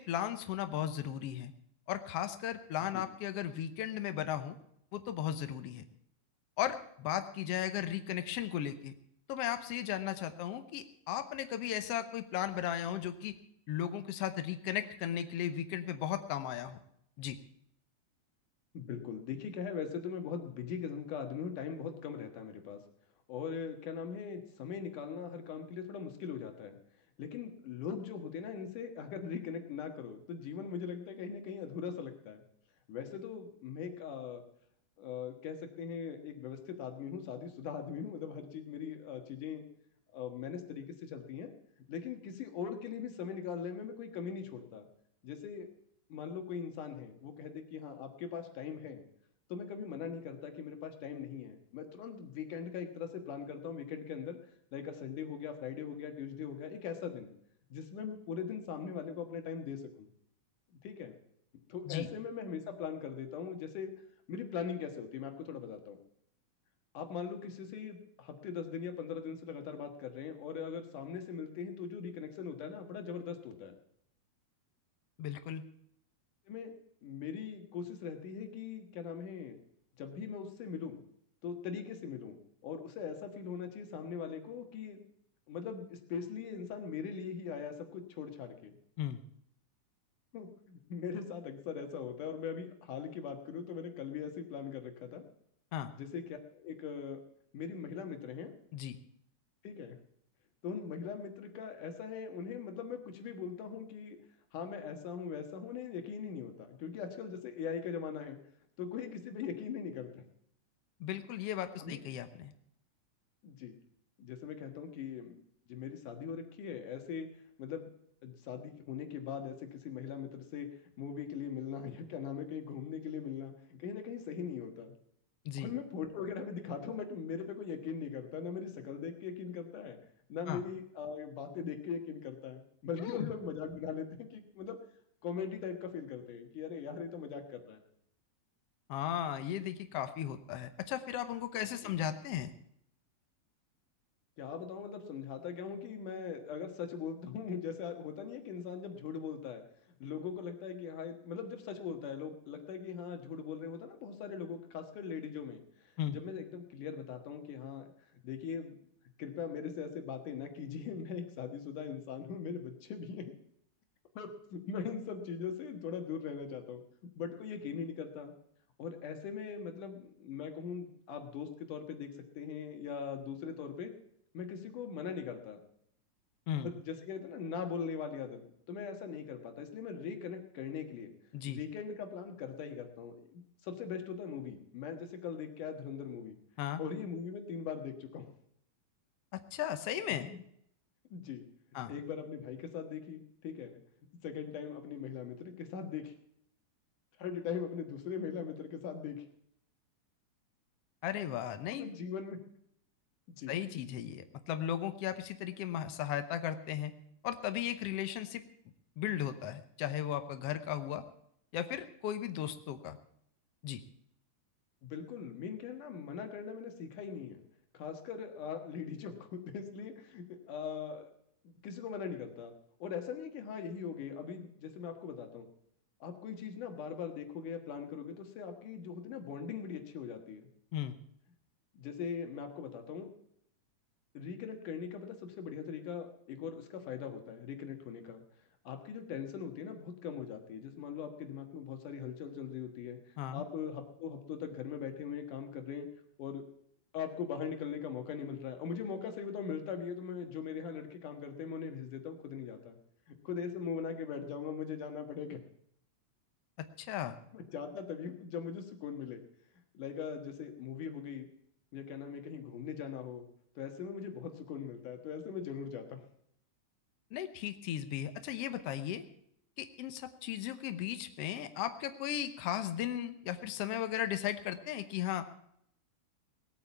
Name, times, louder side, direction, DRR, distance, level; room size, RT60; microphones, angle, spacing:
voice 1, 0.0-1.5 1.9-4.6 4.9-5.8 6.6-8.9 9.3-13.3 13.7-16.8 17.2-17.4 61.8-62.1 75.2-75.6 89.0-89.2 95.7-95.9 98.7-99.0 111.0-112.5 125.4-125.7 130.5-130.6 133.0-133.3 138.9-142.5 156.0-156.2 176.5-176.7 181.3-181.6 186.6-186.8 189.3-190.3 191.7-191.9 201.0-201.9 203.5-206.9 207.2-208.4 209.0-211.0 211.5-213.0 213.6-213.8 230.7-230.9 243.2-243.4 256.8-257.2 267.1-269.0 269.6-275.3, left 11 dB, 65° left, 9 dB, 1.7 m, -36 dB
voice 2, 18.7-22.8 23.3-26.8 27.2-32.4 32.9-34.4 35.0-39.6 40.1-41.5 41.9-44.9 45.2-45.7 46.1-49.0 49.5-54.4 54.7-57.3 57.7-60.1 60.8-61.2 61.7-63.9 64.3-66.0 66.9-73.8 76.5-76.7 77.0-79.6 80.0-81.0 81.4-85.0 85.5-88.7 90.3-95.2 96.0-97.2 97.5-98.5 99.6-100.0 100.6-104.2 104.5-108.4 108.8-110.2 111.8-112.2 113.4-113.7 114.2-115.4 115.7-117.3 117.6-117.9 118.2-120.7 121.0-124.9 125.6-130.0 130.3-134.8 135.2-137.8 141.8-142.0 144.4-149.6 150.0-155.6 156.1-157.9 158.2-158.8 159.2-163.3 164.2-166.8 167.2-168.3 168.8-172.1 172.4-173.9 174.3-175.6 176.6-181.1 181.5-186.4 186.8-188.2 190.1-190.4 191.1-191.4 191.9-193.8 194.2-196.1 197.2-199.2 201.7-202.4 203.3-203.5 214.8-217.5 217.7-221.1 221.4-222.5 222.8-225.5 226.0-230.5 231.7-233.1 234.1-238.2 238.6-245.9 246.2-246.4 246.9-252.8 253.1-255.4 257.3-259.2 259.7-261.3 261.7-263.3 263.6-266.0, left 7 dB, 85° left, 5 dB, 3.0 m, -41 dB
18.5 x 8.7 x 7.1 m, 0.72 s
omnidirectional pair, 3.5 m